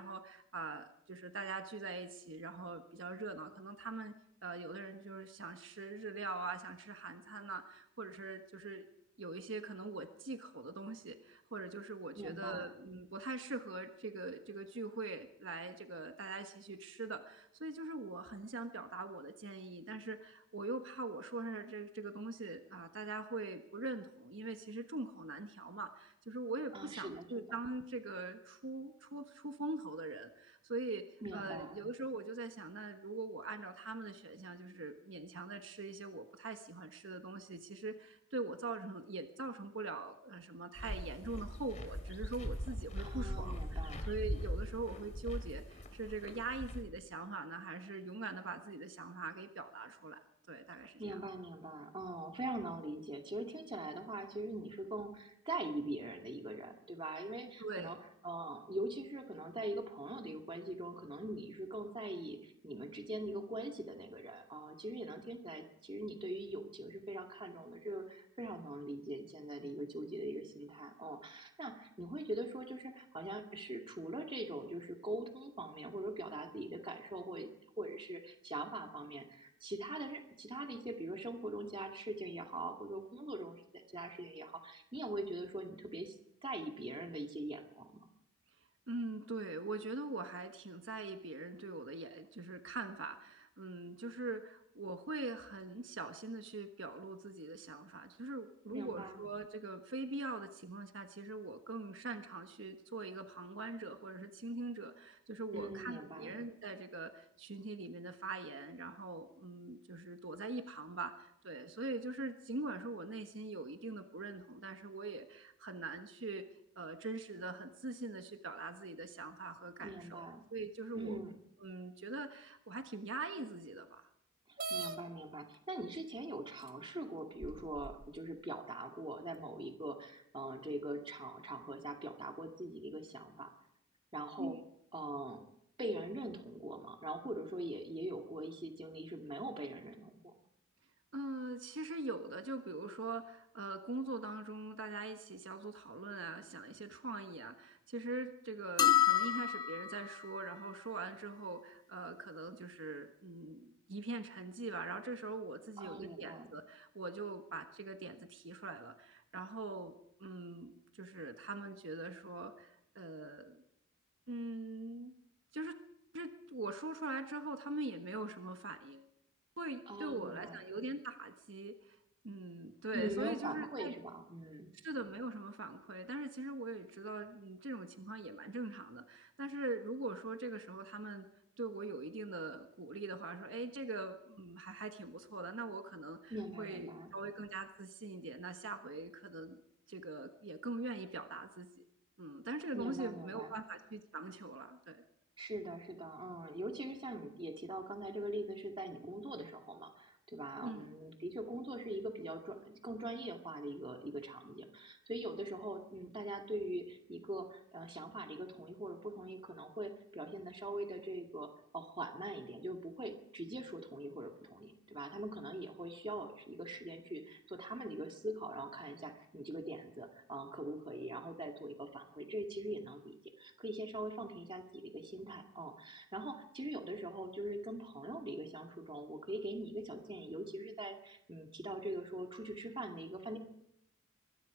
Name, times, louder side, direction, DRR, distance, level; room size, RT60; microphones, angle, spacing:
voice 1, 0.0-4.1 4.4-8.8 9.2-31.0 31.3-43.8 44.1-50.2 50.5-51.2 57.6-58.0 88.9-116.5 116.8-120.2 120.5-121.2 121.6-124.1 134.4-134.6 141.1-159.9 160.2-163.6 164.3-165.2 165.5-165.7 166.1-169.1 169.6-172.0 172.2-173.9 174.7-181.3 181.6-186.3 186.6-189.6 189.9-191.8 192.2-195.0 200.6-200.9, right 3 dB, 65° right, 6 dB, 1.3 m, -43 dB
voice 2, 12.1-12.7 26.7-27.6 31.2-31.8 43.0-44.1 51.0-58.0 58.2-77.5 77.8-86.1 86.4-87.9 98.7-99.2 105.5-106.3 119.8-120.4 120.9-121.3 124.5-133.5 134.1-134.6 134.9-135.4 135.8-140.3 155.8-156.5 169.9-170.6 172.9-174.7 186.3-187.1 192.7-193.6 195.4-233.4, right 1 dB, 25° right, 3 dB, 2.2 m, -43 dB
sound 1, 40.7-46.8, equal, 35° left, 3.3 m, -41 dB
sound 2, 124.6-125.0 126.0-126.1 126.7-126.8 127.4-128.1, right 4 dB, 45° right, 1.3 m, -40 dB
sound 3, 148.8-150.1, left 10 dB, 20° left, 0.8 m, -29 dB
24.5 x 21.5 x 5.0 m, 0.77 s
head